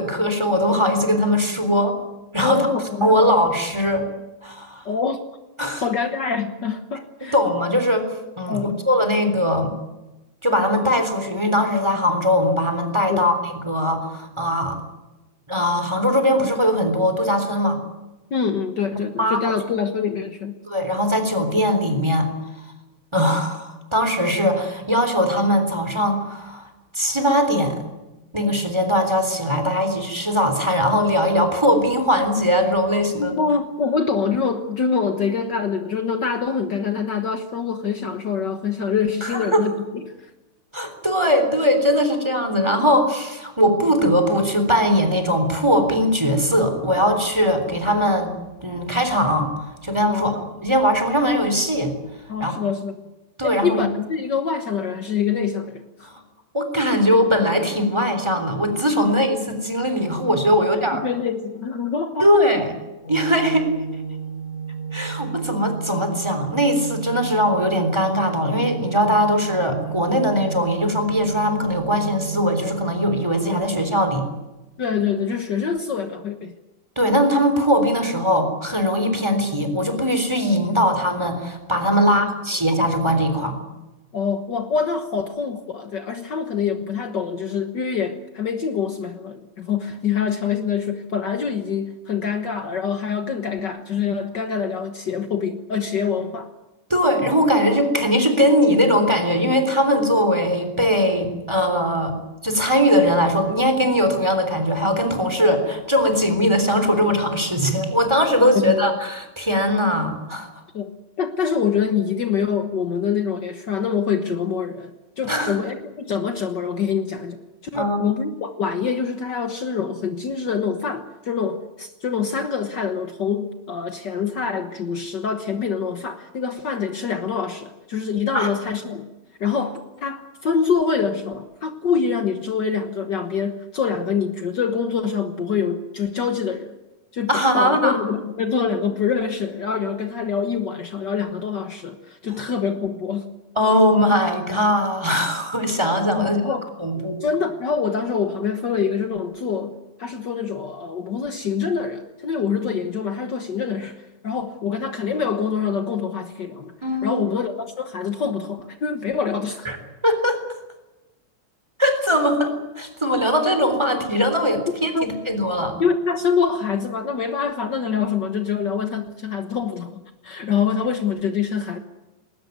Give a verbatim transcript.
咳嗽，我都不好意思跟他们说，然后他们说我老师，哦，好尴尬呀。懂吗？就是嗯，我嗯做了那个，就把他们带出去，因为当时在杭州，我们把他们带到那个呃呃杭州周边不是会有很多度假村嘛，嗯嗯，对对对，就到了度假村里面去。对，然后在酒店里面，呃，当时是要求他们早上七八点那个时间段就要起来，大家一起去吃早餐，然后聊一聊破冰环节这种类型的。我我不懂这种这种贼尴尬的那种，就是那种大家都很尴尬，但大家都要装作很享受，然后很想认识新的人的比例。对对，真的是这样子。然后我不得不去扮演那种破冰角色，我要去给他们嗯开场，就跟他们说哦，今天玩什么什么游戏。哦，然后是的，是的。对，哎，然后你本来是一个外向的人还是一个内向的人？我感觉我本来挺外向的，我自从那一次经历了以后，我觉得我有点儿。因为内向。对，因为我怎么怎么讲，那一次真的是让我有点尴尬到了，因为你知道大家都是国内的那种研究生毕业出来，他们可能有惯性思维，就是可能以以为自己还在学校里。对对对，就学生思维吧，会有一些。对，那他们破冰的时候很容易偏题，我就必须引导他们，把他们拉企业价值观这一块儿。哦，哇哇，那好痛苦啊！对，而且他们可能也不太懂，就是因为也还没进公司嘛，他们，然后你还要强行的去，本来就已经很尴尬了，然后还要更尴尬，就是要尴尬的聊企业破冰，呃，企业文化。对，然后我感觉就肯定是跟你那种感觉，因为他们作为被呃就参与的人来说，应该跟你有同样的感觉，还要跟同事这么紧密的相处这么长时间，我当时都觉得天呐。是，但但是我觉得你一定没有我们的那种 H R 那么会折磨人。就我们 H R 怎么折磨人，我可以给你讲一讲。就是我们不是晚晚宴，就是他要吃那种很精致的那种饭，就是那种就那种三个菜的那种，从呃前菜、主食到甜品的那种饭，那个饭得吃两个多小时，就是一道一个菜上。然后他分座位的时候，他故意让你周围两个两边坐两个你绝对工作上不会有就是交际的人。就导致啊，你做了两个不认识，然后你要跟他聊一晚上，聊两个多小时，就特别恐怖。Oh my god！我想想我就觉得恐怖。真的。然后我当时我旁边分了一个，就那种做，他是做那种呃我们公司行政的人，相当于我是做研究嘛，他是做行政的人。然后我跟他肯定没有工作上的共同话题可以聊嘛。然后我们都聊到生孩子痛不痛，因为没有聊到。怎么怎么聊到这种话题上，那么有偏题太多了。因为他生过孩子嘛，那没办法，那能聊什么？就只有聊问他生孩子痛不痛，然后问他为什么决定生孩子。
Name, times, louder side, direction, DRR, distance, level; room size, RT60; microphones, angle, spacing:
voice 1, 0.0-2.0 2.3-2.7 3.0-4.1 4.4-4.8 5.6-5.8 7.3-8.1 8.4-9.7 10.4-14.8 15.5-17.8 18.9-19.4 20.7-22.3 23.1-26.7 26.9-27.8 28.3-33.3 39.2-39.7 40.7-48.3 48.6-49.5 49.8-50.3 50.6-51.9 52.4-52.5 53.4-54.0 56.5-61.0 62.2-62.7 63.1-63.7 64.9-74.3 76.9-83.6 96.9-102.2 102.4-110.5 115.2-115.6 117.7-118.0 128.3-128.5 137.3-138.0 143.5-146.4 146.8-147.2 156.8-157.2 159.6-159.8 160.0-160.4 161.8-165.8, equal, 10° right, 7 dB, 3.3 m, -20 dB
voice 2, 2.4-3.4 4.8-5.2 5.8-7.3 8.5-8.8 13.1-13.3 18.3-20.6 33.1-40.1 50.1-50.5 52.3-53.0 53.4-56.1 60.6-62.3 74.8-76.5 82.0-82.3 84.1-96.5 108.5-108.9 110.7-114.9 115.2-129.1 129.4-136.7 137.1-143.3 146.1-146.7 147.2-156.7 157.0-159.7 164.9-165.0 165.8-171.8, left 6 dB, 80° left, 8 dB, 0.9 m, -25 dB
Organ, 63.0-73.9, right 6 dB, 55° left, 4.2 m, -32 dB
20.5 x 19.0 x 9.4 m, 1.0 s
omnidirectional pair, 4.0 m